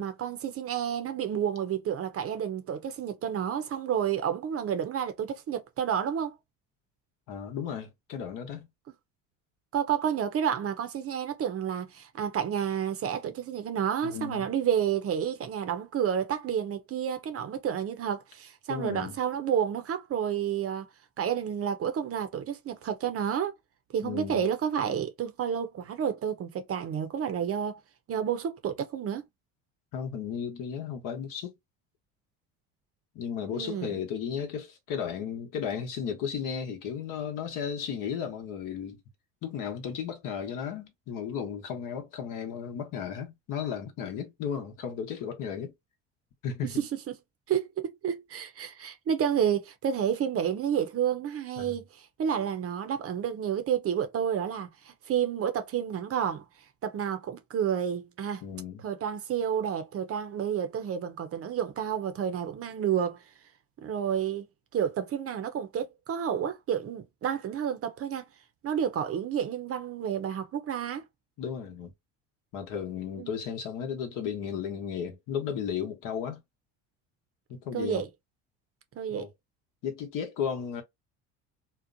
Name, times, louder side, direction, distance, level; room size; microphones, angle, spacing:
voice 1, 0.0-6.4 9.7-20.9 21.2-23.5 23.9-27.8 28.1-29.2 33.5-33.9 47.5-56.4 56.8-58.4 58.8-63.2 63.8-64.5 64.7-68.2 68.6-71.0 73.2-73.3 77.7-78.1 79.0-79.3, right 8 dB, 40° right, 0.6 m, -30 dB
voice 2, 7.3-8.7 14.0-14.5 18.7-19.2 24.0-24.5 29.9-31.5 33.1-39.0 39.4-45.7 46.4-46.8 51.6-51.8 58.4-58.8 71.4-71.9 72.5-76.4 77.5-78.0 79.1-79.3 79.8-80.8, left 7 dB, 60° left, 1.0 m, -34 dB
2.8 x 2.1 x 2.5 m
hypercardioid pair, 70°, 37 cm